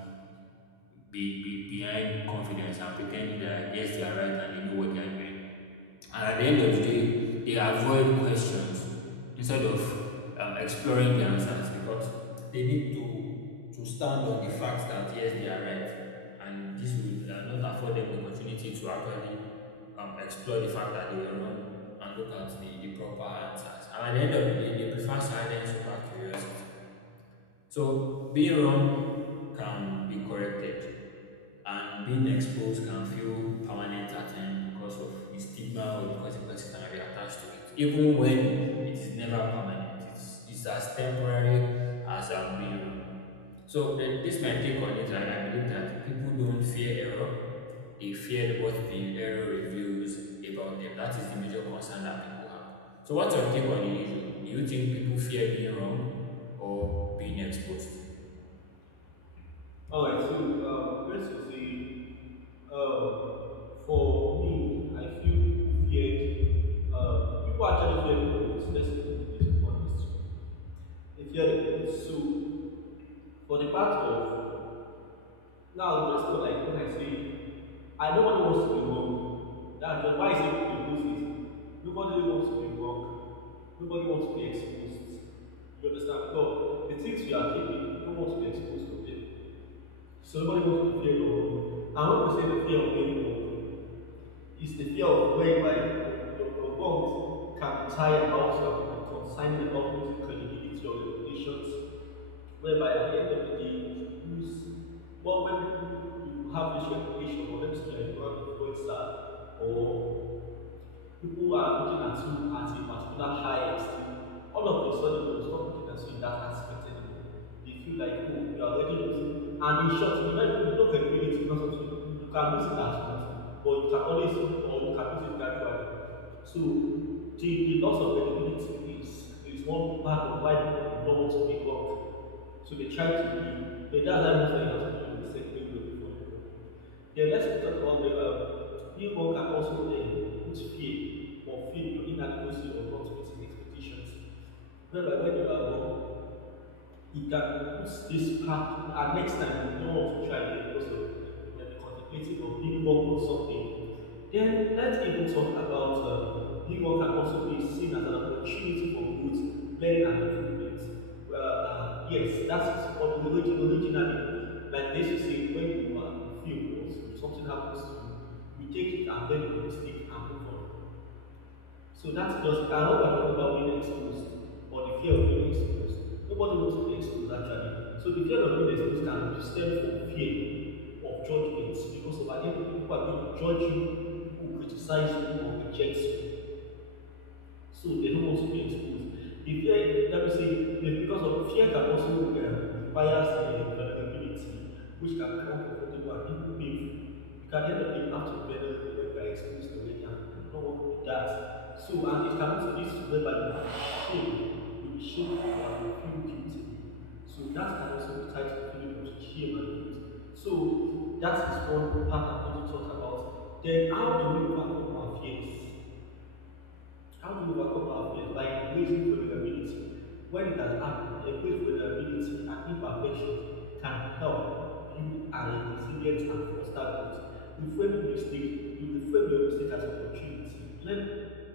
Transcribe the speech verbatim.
be, be behind confidence and pretending that yes, they are right and they know what they are doing. And at the end of the day, they avoid questions instead of um, exploring the answers because they need to to stand on the fact that yes, they are right, and this will uh, not afford them the opportunity to actually um, explore the fact that they were wrong and look at the, the proper answers. And at the end of the day, they prefer silence over curiosity. So being wrong can be corrected, and being exposed can feel permanent at times because of the stigma or the consequences that can be attached to it. Even when it is never permanent, it's, it's as temporary as um, being wrong. So the- this my take on it, and I believe that people don't fear error; they fear what the error reveals about them. That is the major concern that people have. So what's your take on the issue? Do you think people fear being wrong or being exposed? All right, so um, let's just say, um, for me, I feel people feared. Uh, people actually fear the quotes. Let's be this honest. They fear the quotes. So for the part of now, just know, like when I say, I nobody wants to be wrong. That's just why I say the quotes is nobody wants to be wrong. Nobody wants to be exposed. You understand? No, the things we are keeping, no one wants to be exposed to them. So nobody wants to fear the wrong. And when we say the fear of being wrong, it's the fear of whereby your, your wrongs can be tied about something concerning the ultimate credibility or reputations, whereby at the end of the day, you lose. But when you have this reputation, or let me say, like, you are an influencer, or people are looking at you at a particular high esteem, all of a sudden they will stop looking at you in that aspect anymore. They feel like, oh, you are already losing. And in short, you know, you know credibility because of you. You can lose it as nothing, but you can always or you can lose it gradually. So the, the loss of credibility is is one part of why people don't want to be wrong. So they try to be they just like most like us to do the same thing before. Then let's talk about the um, being wrong can also uh, put fear or feel your inadequacy or not meeting expectations. Whereby when you are wrong, it can put this part and next time you don't want to try it because of you may be contemplating or being wrong with something. Then let's even talk about uh, being wrong can also be seen as an opportunity for growth, learning and improvement. Well, uh, yes, that's what the origin originally like this you say when you are in field or something happens to you, you take it and learn your mistake and move on. So that's just I hope I talk about being exposed or the fear of being exposed. Nobody wants to be exposed actually. So the fear of being exposed can stem from fear of judgment because of at the end of the day, people are going to judge you, people will criticize you, or reject you. So they don't want to be exposed. The fear, let me say, because of fear can also uh, requires uh, vulnerability, which can become comfortable and even painful. You can end up being out of vulnerable when you are exposed already and you don't want to do that. So, and it can also lead to whereby you have shame, you be shameful and you feel guilty. So that can also be tied to the feeling of shame and guilt. So that is one part I'm going to talk about. Then how do we overcome our fears? How do we overcome our fears? By embracing vulnerability. When it has happened, embrace vulnerability and imperfection can help you and resilient and foster growth. Reframe your mistake, you reframe your mistake as opportunity. Learn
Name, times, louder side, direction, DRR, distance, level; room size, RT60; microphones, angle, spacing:
voice 1, 1.1-5.3 6.0-8.9 9.4-10.0 10.4-12.1 12.5-13.3 13.8-15.9 16.4-19.4 20.0-21.6 22.0-26.5 27.7-29.1 29.5-30.9 31.6-43.0 43.7-47.4 48.0-52.7 53.1-56.1 56.6-57.9, left 3 dB, 80° left, -1 dB, 3.2 m, -31 dB
voice 2, 59.9-61.8 62.7-63.2 63.9-66.1 66.4-66.5 66.9-69.9 71.2-72.3 73.5-74.2 75.7-77.3 78.0-79.1 79.8-81.2 81.8-83.0 83.8-84.9 85.8-86.5 86.9-89.2 90.2-91.5 91.9-93.5 94.6-97.0 97.6-101.7 102.6-104.6 105.2-109.1 109.6-110.0 111.2-114.1 114.5-116.5 116.8-117.2 117.6-119.3 119.6-123.2 123.6-125.9 126.5-126.8 127.4-131.9 132.7-133.6 133.9-136.4 137.1-138.4 139.0-141.0 141.5-143.0 143.3-143.5 143.7-144.0 144.9-145.9 147.1-151.0 151.5-153.6 154.3-156.3 156.7-159.3 159.8-160.7 161.2-164.2 164.7-166.1 166.4-168.1 168.6-170.6 171.9-174.2 174.7-175.9 176.3-177.7 178.0-180.3 181.0-182.6 182.9-183.8 184.4-186.2 187.7-190.5 190.8-196.8 197.5-201.2 201.8-204.4 204.8-206.9 207.3-208.5 208.7-209.9 210.4-210.7 211.2-213.2 213.6-215.5 217.2-219.8 220.3-223.4 223.8-224.4 224.9-227.1 227.6-228.5 228.8-231.0, left 2 dB, 60° left, -3 dB, 2.8 m, -30 dB
sound 1, 201.7-202.6 203.5-204.2 205.1-206.0 207.3-208.1, right 5 dB, 75° right, 2.8 m, -42 dB
12.5 x 11.5 x 2.7 m, 2.6 s
omnidirectional pair, 5.0 m